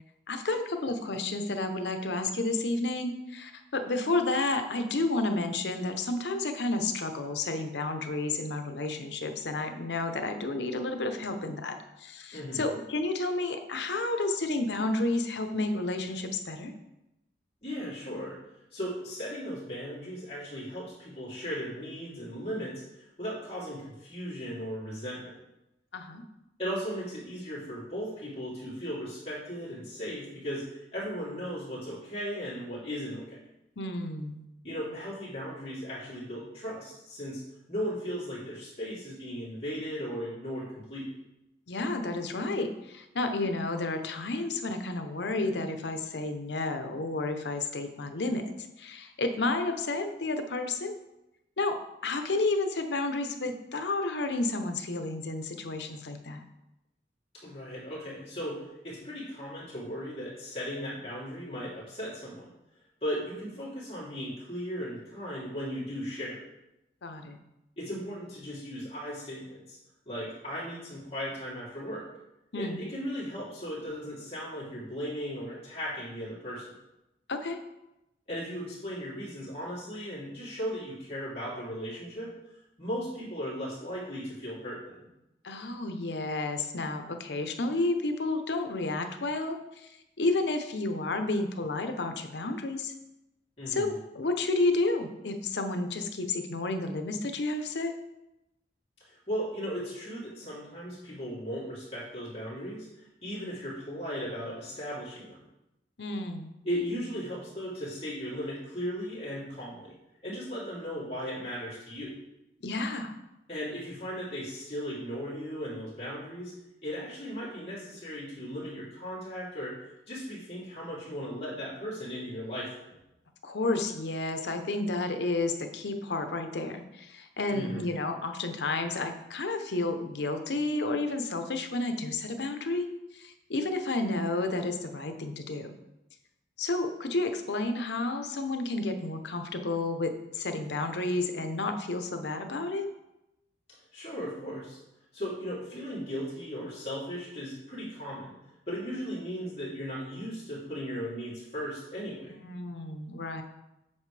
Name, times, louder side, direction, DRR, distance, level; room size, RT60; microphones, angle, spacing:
voice 1, 0.3-16.7 25.9-26.2 33.8-34.4 41.7-48.5 48.8-51.0 51.6-56.4 67.0-67.4 72.5-72.8 77.3-77.6 85.4-92.9 93.7-97.9 106.0-106.5 112.6-113.1 123.4-132.9 133.1-135.7 136.6-142.9 152.3-153.4, left 2 dB, 85° left, 6 dB, 0.8 m, -31 dB
voice 2, 12.3-12.6 17.6-18.4 18.7-25.3 26.6-33.4 34.6-37.4 37.7-41.2 57.4-62.5 63.0-66.4 67.8-69.8 70.0-72.0 72.5-76.7 78.3-82.3 82.8-85.1 93.6-94.0 99.1-105.4 106.6-109.9 110.2-112.2 113.5-116.5 116.8-119.7 120.1-123.0 127.5-127.9 143.9-144.8 145.1-148.4 148.7-152.3, equal, 35° left, -8 dB, 3.0 m, -37 dB
8.7 x 6.6 x 3.3 m, 0.91 s
head